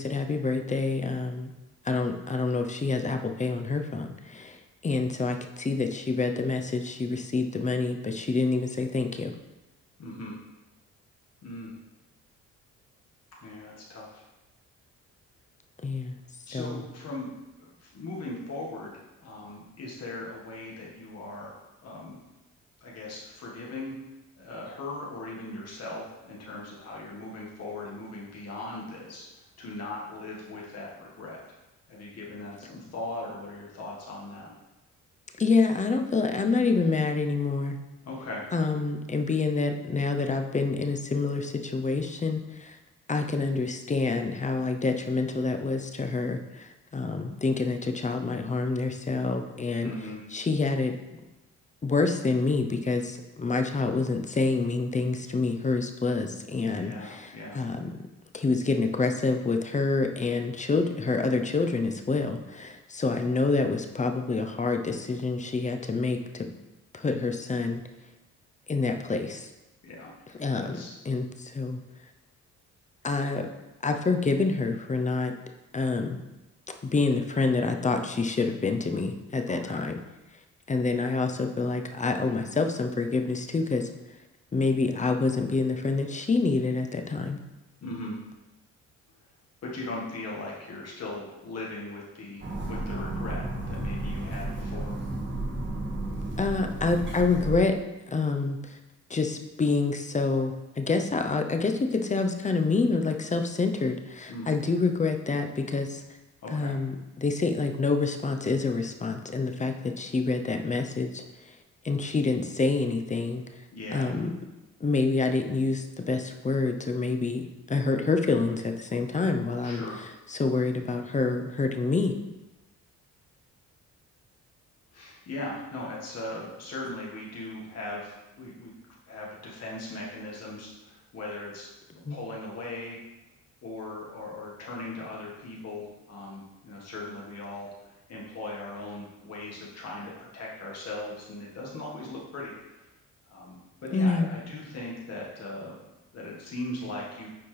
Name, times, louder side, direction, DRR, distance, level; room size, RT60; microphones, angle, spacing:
voice 1, 0.0-1.5 1.8-9.3 15.8-16.2 16.5-16.8 35.4-37.8 38.5-42.8 43.1-49.9 50.3-50.9 51.8-57.9 58.3-66.5 66.9-67.8 68.7-69.5 70.4-71.8 73.0-73.5 73.8-75.3 75.7-76.2 76.9-79.9 80.7-83.9 84.5-87.4 96.4-97.8 98.1-98.8 99.1-106.0 106.5-111.2 111.8-113.4 113.9-114.3 114.8-119.8 120.3-122.1 132.1-132.2 143.9-144.3, left 3 dB, 25° left, 6 dB, 0.7 m, -27 dB
voice 2, 10.0-10.4 11.4-11.7 13.4-14.2 16.5-17.3 17.6-21.5 21.8-22.2 22.8-23.9 24.4-31.4 31.9-34.5 38.0-38.4 49.8-50.2 56.8-57.6 69.8-70.1 70.6-70.9 79.5-79.8 87.8-88.2 89.6-95.0 104.3-104.5 106.4-106.8 113.7-114.2 119.6-120.0 124.9-128.7 129.1-133.0 133.6-142.8 143.2-145.8 146.1-147.3, left 2 dB, 55° left, -4 dB, 1.7 m, -39 dB
sound 1, 92.4-97.6, right 2 dB, 40° right, 1.7 m, -33 dB
9.4 x 4.3 x 3.3 m, 1.0 s
cardioid pair, 90°, 30 cm